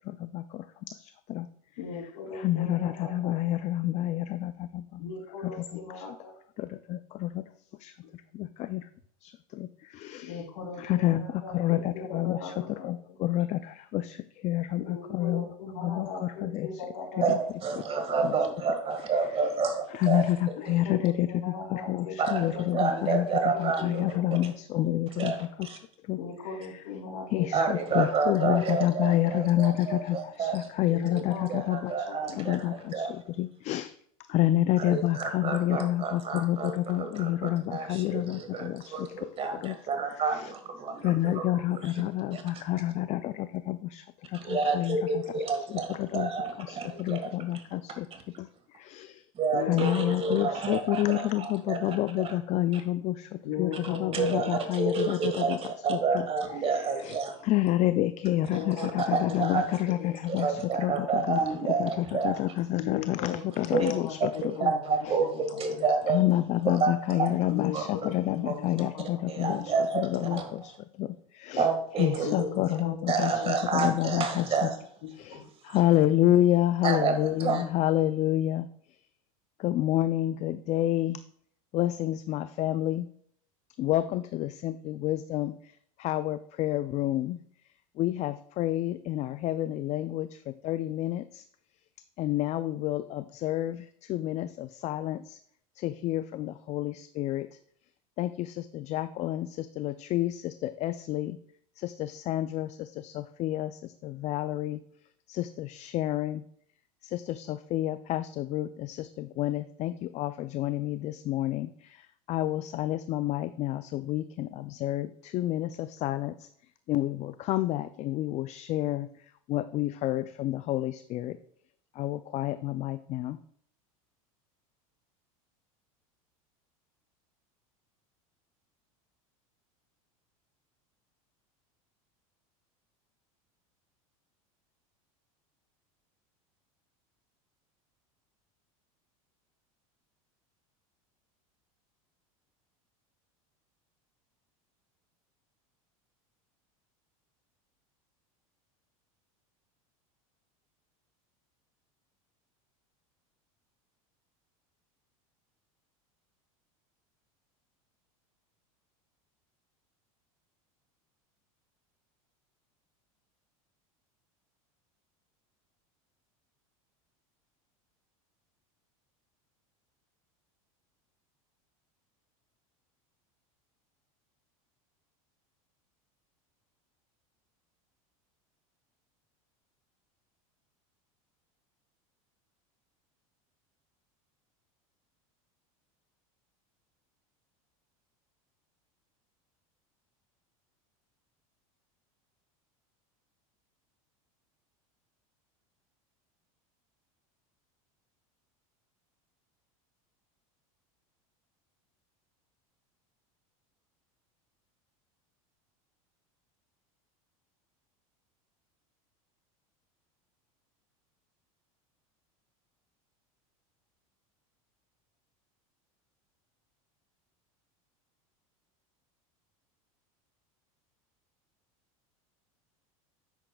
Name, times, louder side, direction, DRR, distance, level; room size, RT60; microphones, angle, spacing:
voice 1, 0.1-0.7 1.0-1.5 2.3-5.0 5.4-6.1 6.6-7.4 7.8-8.9 9.2-10.4 10.8-15.5 15.8-16.7 17.2-17.4 18.2-18.4 19.9-26.2 27.3-34.0 34.3-39.1 39.5-39.8 40.1-40.5 41.0-45.2 45.7-46.3 46.6-48.1 48.4-49.2 49.7-55.6 55.9-56.3 56.7-57.2 57.4-64.7 65.1-65.2 66.1-71.7 72.0-74.7 75.1-78.7 79.6-81.2 81.7-83.1 83.8-87.4 88.0-91.4 92.2-95.4 95.8-97.6 98.2-101.4 101.8-104.8 105.3-106.4 107.0-116.5 116.9-119.1 119.5-121.4 121.9-123.4, left 14 dB, 40° left, 12 dB, 0.4 m, -29 dB
voice 2, 1.8-3.4 5.0-6.3 10.2-13.2 14.8-17.4 20.5-24.8 26.2-27.5 27.8-29.2 30.9-32.7 49.5-50.8 53.4-54.9 58.4-60.1 62.8-65.9 67.5-70.4 72.2-73.9 74.4-75.5, left 6 dB, 70° left, 1 dB, 2.7 m, -40 dB
voice 3, 17.2-20.3 20.7-20.8 22.2-22.5 22.7-24.2 25.2-25.8 27.5-30.6 31.1-31.2 31.5-33.1 34.8-41.4 41.7-41.8 42.3-42.4 44.3-47.2 47.5-47.6 48.1-48.2 49.4-52.3 54.1-57.4 58.5-59.8 60.3-62.4 63.7-63.9 64.6-66.2 66.7-67.3 67.7-68.1 68.5-68.6 69.3-70.5 71.6-72.5 73.1-74.8 75.7-75.8 76.8-77.6, right 5 dB, 35° right, 6 dB, 1.7 m, -29 dB
9.8 x 8.1 x 2.3 m, 0.63 s
supercardioid pair, 105°, 18 cm